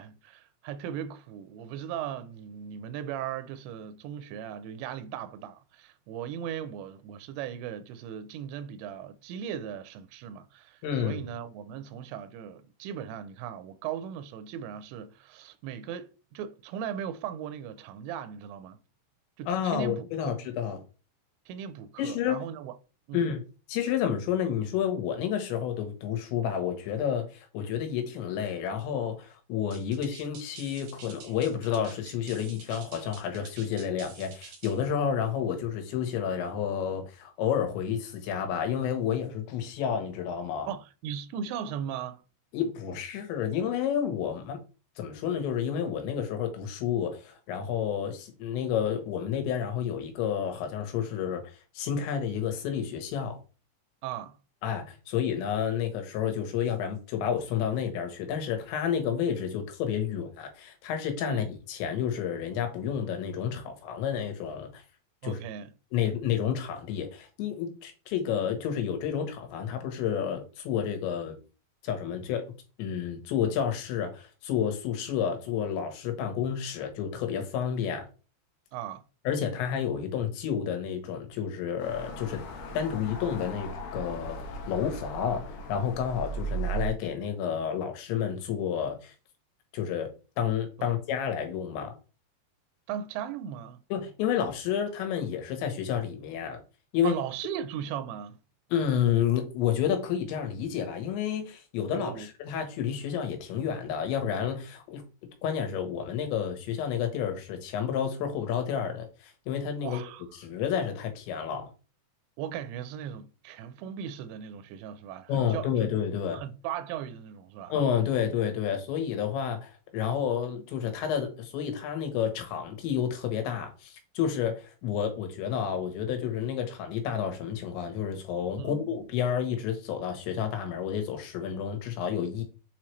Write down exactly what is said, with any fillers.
还特别苦。我不知道你你们那边儿就是中学啊，就压力大不大？我因为我我是在一个就是竞争比较激烈的省市嘛，所以嗯，呢，我们从小就基本上你看啊，我高中的时候基本上是每个就从来没有放过那个长假，你知道吗？就天啊，天补我知道课，知道。天天补课。然其实，后呢，我嗯。嗯，其实怎么说呢？你说我那个时候读读书吧，我觉得我觉得也挺累。然后我一个星期可能我也不知道是休息了一天，好像还是休息了两天。有的时候，然后我就是休息了，然后偶尔回一次家吧，因为我也是住校，你知道吗？哦，你是住校生吗？也不是，因为我们怎么说呢？就是因为我那个时候读书，然后西那个我们那边，然后有一个好像说是新开的一个私立学校。啊，哎，所以呢，那个时候就说，要不然就把我送到那边儿去。但是他那个位置就特别远，他是占了以前就是人家不用的那种厂房的那种，就是，OK。那那种场地。你你这这个就是有这种厂房，他不是做这个叫什么教嗯，做教室、做宿舍、做老师办公室就特别方便。啊，而且它还有一栋旧的那种，就是就是单独一栋的那个楼房，然后刚好就是拿来给那个老师们做，就是当当家来用嘛。当家用吗？因为因为老师他们也是在学校里面，因哦，为老师也住校吗？嗯，我觉得可以这样理解吧，因为有的老师哦，他距离学校也挺远的，要不然，关键是我们那个学校那个地儿是前不着村儿后不着店儿的，因为他那个哇，位置实在是太偏了。我感觉是那种全封闭式的那种学校是吧？很嗯，教就对对对。很抓教育的那种是吧？嗯，对对对，所以的话，然后就是它的，所以它那个场地又特别大，就是我我觉得啊，我觉得就是那个场地大到什么情况，就是从公嗯，路边儿一直走到学校大门儿我得走十分钟，至少有一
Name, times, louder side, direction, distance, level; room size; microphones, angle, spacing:
voice 1, 0.0-18.8 19.4-20.4 21.5-22.7 23.1-23.3 40.7-42.2 54.0-54.4 61.3-61.5 65.2-65.7 78.7-79.0 90.8-91.0 92.9-93.8 97.0-98.4 101.9-102.3 109.8-110.2 112.4-115.9 116.3-117.7 128.6-129.1, right 9 dB, 90° right, 2.9 m, -38 dB
voice 2, 10.8-11.2 19.5-20.8 22.0-22.4 23.1-23.4 23.7-40.7 42.5-44.6 45.0-53.4 54.6-64.8 65.2-65.4 65.9-71.4 71.8-72.4 72.8-78.1 79.2-82.4 82.7-84.4 84.7-89.1 89.7-90.1 90.4-92.0 93.9-96.6 96.9-97.1 98.7-105.0 105.4-110.0 110.4-111.7 115.3-116.4 117.7-132.4, left 8 dB, 85° left, 3.5 m, -30 dB
sound 1, 29.7-34.8, right 5 dB, 70° right, 1.6 m, -48 dB
sound 2, 81.8-86.9, right 3 dB, 70° left, 2.3 m, -37 dB
7.0 x 4.6 x 3.1 m
omnidirectional pair, 5.0 m